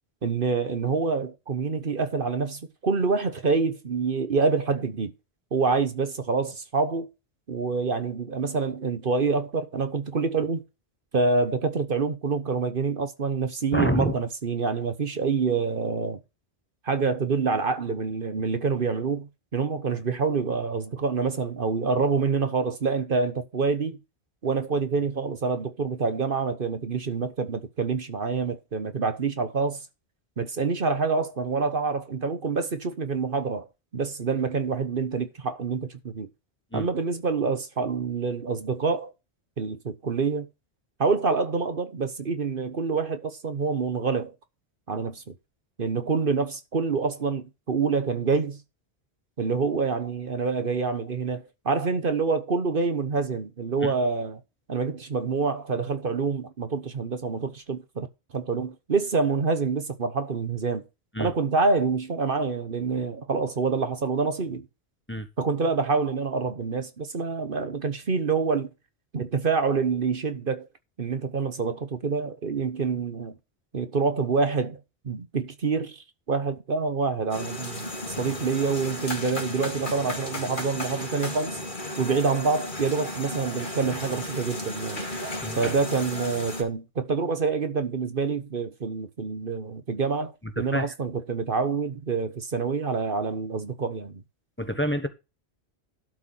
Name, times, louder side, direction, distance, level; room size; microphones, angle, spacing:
voice 1, 0.2-5.1 5.5-7.1 7.5-10.6 11.1-16.2 16.8-24.0 24.4-29.8 30.4-33.7 33.9-36.3 36.7-39.1 39.6-40.4 41.0-44.3 44.9-45.2 45.8-48.6 49.4-54.4 54.7-58.1 58.3-60.8 61.2-64.6 65.4-68.7 69.1-70.7 71.0-73.4 73.7-74.8 75.0-77.9 78.2-81.6 82.0-85.0 85.6-94.2, right 4 dB, 55° right, 1.3 m, -26 dB
voice 2, 13.7-14.2 36.7-36.9 53.8-53.9 61.1-61.3 65.1-65.3 85.4-85.7 90.6-90.9 94.6-95.1, equal, 10° left, 1.3 m, -28 dB
sound 1, 77.3-86.6, left 1 dB, 50° left, 3.2 m, -34 dB
12.0 x 4.7 x 5.5 m
omnidirectional pair, 1.1 m